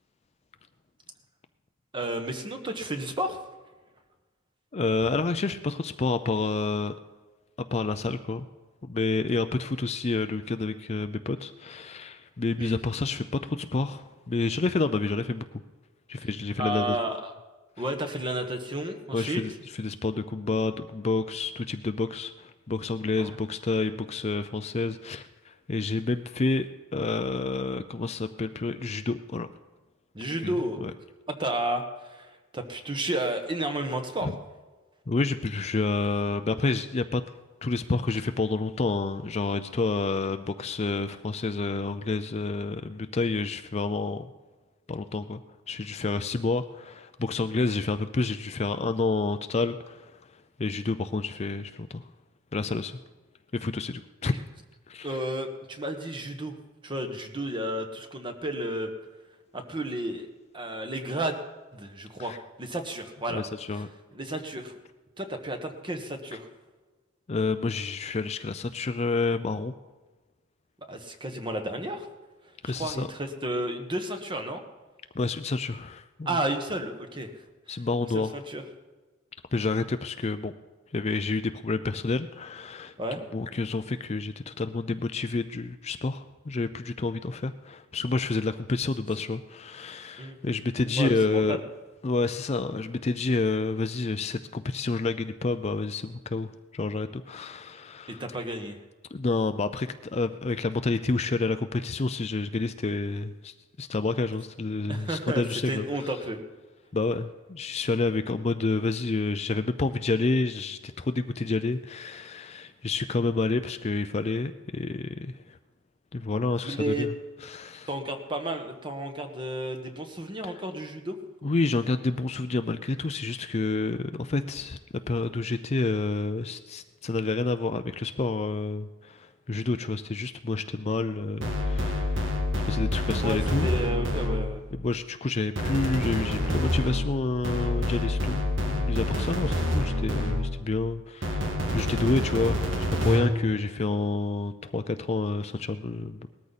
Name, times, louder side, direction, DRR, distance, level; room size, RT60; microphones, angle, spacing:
voice 1, 1.9-3.4 12.6-12.8 16.2-16.3 16.6-17.3 17.8-19.4 23.2-23.3 30.1-30.8 31.3-34.3 55.0-56.5 56.8-58.9 59.5-60.3 60.5-61.4 61.7-63.4 64.1-64.7 65.2-66.5 70.9-72.1 72.6-74.6 76.2-77.3 77.7-77.8 78.1-78.6 83.0-83.2 90.2-90.4 90.9-91.6 98.1-98.8 104.9-106.4 116.6-117.1 117.9-121.2 133.2-134.6, right 1 dB, 25° right, 6 dB, 1.3 m, -32 dB
voice 2, 4.7-7.0 7.7-8.5 8.8-15.4 16.1-17.0 19.1-29.5 30.4-30.9 34.2-34.4 35.1-37.2 37.6-44.3 44.9-45.4 45.7-52.0 52.5-53.0 53.5-54.4 54.9-55.2 62.2-62.4 63.3-63.9 67.3-69.7 72.6-73.1 75.1-76.4 77.7-78.4 79.5-80.5 80.9-82.9 83.3-91.6 92.0-98.2 99.1-106.1 106.9-115.6 116.1-117.1 117.4-117.9 120.4-120.6 121.4-124.8 125.1-133.7 134.7-146.3, left 3 dB, 30° left, 10 dB, 0.5 m, -29 dB
sound 1, 131.4-134.7 135.6-140.7 141.2-143.4, left 1 dB, 65° right, 2.0 m, -27 dB
19.0 x 13.5 x 4.2 m, 1.3 s
head